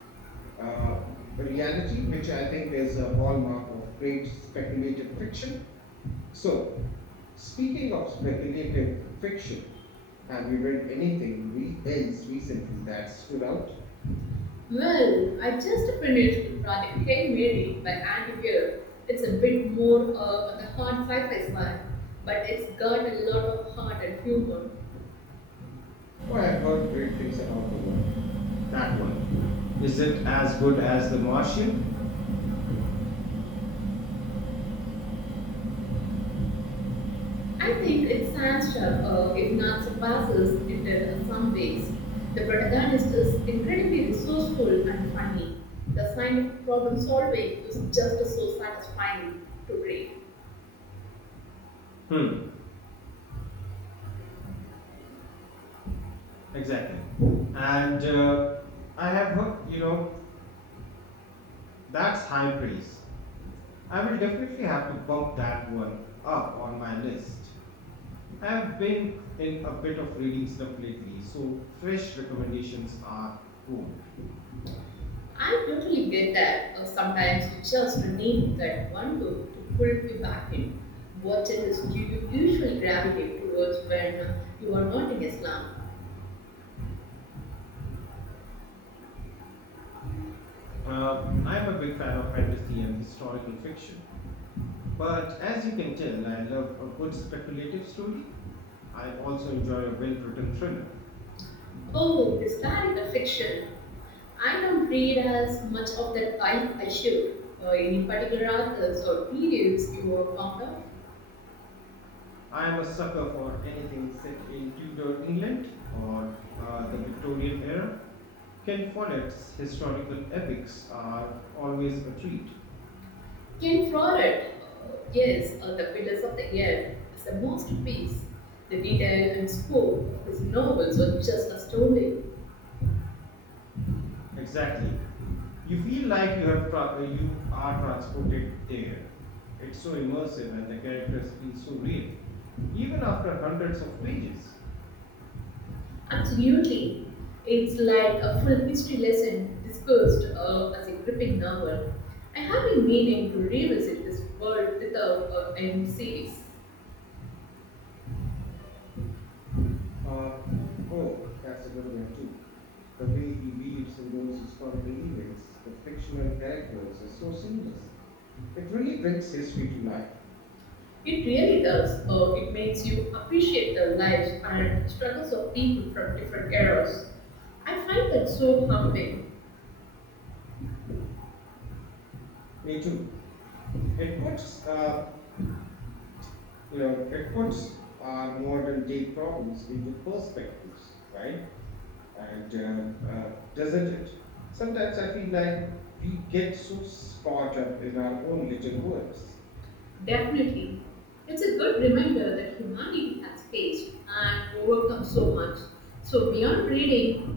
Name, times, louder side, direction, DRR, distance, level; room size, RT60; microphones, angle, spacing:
voice 1, 0.6-1.0 1.4-5.6 6.3-6.7 7.4-8.9 9.2-9.6 10.3-13.6 26.3-28.0 28.7-29.2 29.8-31.8 33.4-33.5 52.1-52.4 56.5-57.0 57.5-58.4 59.0-60.1 61.9-63.0 63.9-66.0 66.2-67.3 68.4-69.1 69.4-73.3 73.7-73.9 90.8-91.2 91.4-94.0 95.0-98.2 98.9-100.9 112.5-115.6 115.9-116.3 116.6-117.9 118.6-122.4 134.4-134.9 135.7-138.4 138.7-139.0 139.6-142.1 142.7-144.5 160.0-160.3 160.9-162.3 163.0-165.4 165.6-167.8 168.5-170.1 182.6-183.1 184.0-185.0 186.7-187.7 188.0-191.4 192.1-194.0 194.5-195.7 196.0-199.3, left 3 dB, 50° left, -2 dB, 0.5 m, -31 dB
voice 2, 14.7-16.3 16.6-18.6 19.2-20.4 20.8-21.7 22.3-23.4 23.8-24.6 29.3-29.4 37.6-41.7 42.4-45.5 46.2-46.4 46.7-47.5 47.8-48.1 48.4-48.7 49.0-49.3 49.7-50.0 57.2-57.3 75.4-77.4 77.7-79.3 79.8-79.9 80.2-80.6 81.2-84.3 84.6-85.6 91.3-91.4 101.9-103.6 104.4-107.2 107.6-110.7 123.6-124.3 124.8-126.2 126.5-126.8 127.3-127.6 127.9-128.0 128.7-130.0 130.3-131.4 131.7-132.1 146.1-146.9 147.5-149.5 149.9-150.1 150.3-150.7 151.2-151.8 152.3-153.8 154.4-154.7 154.9-156.2 159.5-159.6 160.5-160.6 171.1-173.0 173.3-176.8 177.7-179.1 185.4-185.5 200.1-200.6 201.4-202.3 202.7-203.0 203.5-203.7 204.1-205.5 206.1-207.2, equal, 35° left, -2 dB, 0.9 m, -25 dB
sound 1, 26.2-45.4, right 1 dB, ahead, 0.4 m, -32 dB
2.9 x 2.8 x 3.7 m, 0.85 s
wide cardioid pair, 180°, 29 cm